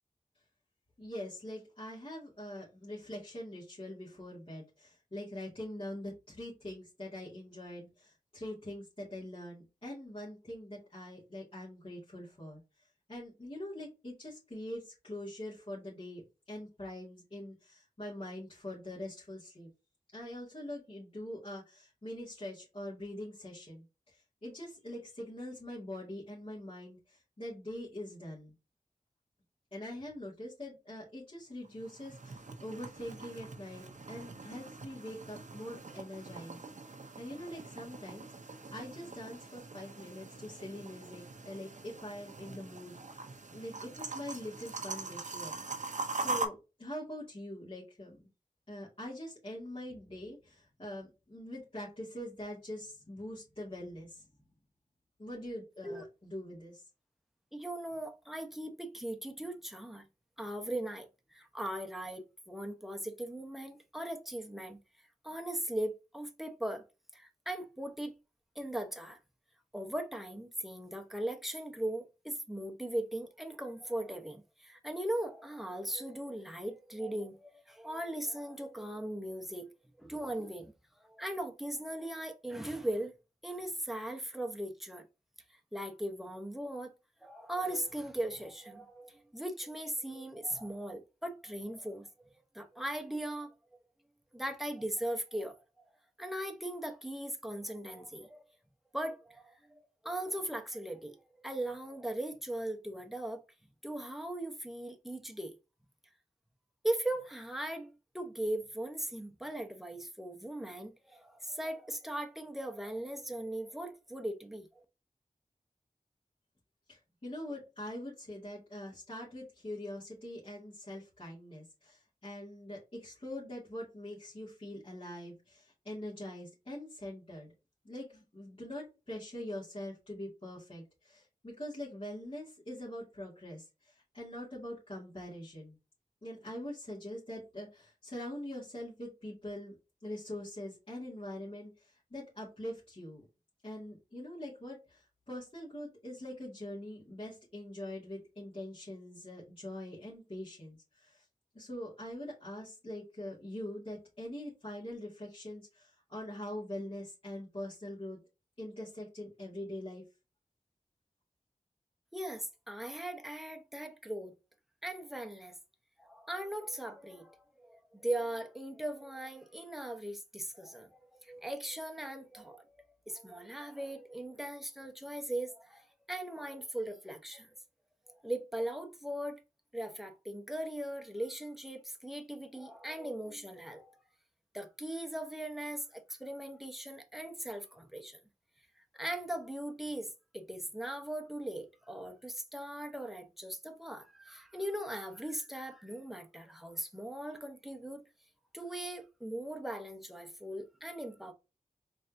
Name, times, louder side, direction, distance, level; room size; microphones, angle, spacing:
voice 1, 1.0-16.2 16.5-19.7 20.1-28.5 29.7-45.6 46.1-48.3 48.7-54.5 55.2-56.8 116.9-127.5 127.8-135.8 136.2-139.7 140.0-143.3 143.6-151.2 151.5-158.2 158.6-160.0, left 1 dB, 40° left, 2.3 m, -44 dB
sound 1, 31.6-46.5, right 3 dB, 60° right, 0.6 m, -42 dB
voice 2, 57.5-60.0 60.4-64.8 65.2-66.8 67.1-68.2 68.6-69.2 69.7-79.7 80.0-80.7 81.1-83.1 83.4-85.0 85.5-86.9 87.2-92.1 92.3-93.5 94.3-95.6 96.2-98.4 98.9-103.4 103.8-105.5 106.8-114.8 162.1-164.3 164.8-165.5 166.0-172.8 173.1-177.5 178.1-179.4 179.7-184.0 184.5-188.2 188.9-190.1 190.3-198.0 198.5-201.3, right 1 dB, ahead, 0.8 m, -39 dB
4.1 x 3.4 x 2.6 m
wide cardioid pair, 60°, 14 cm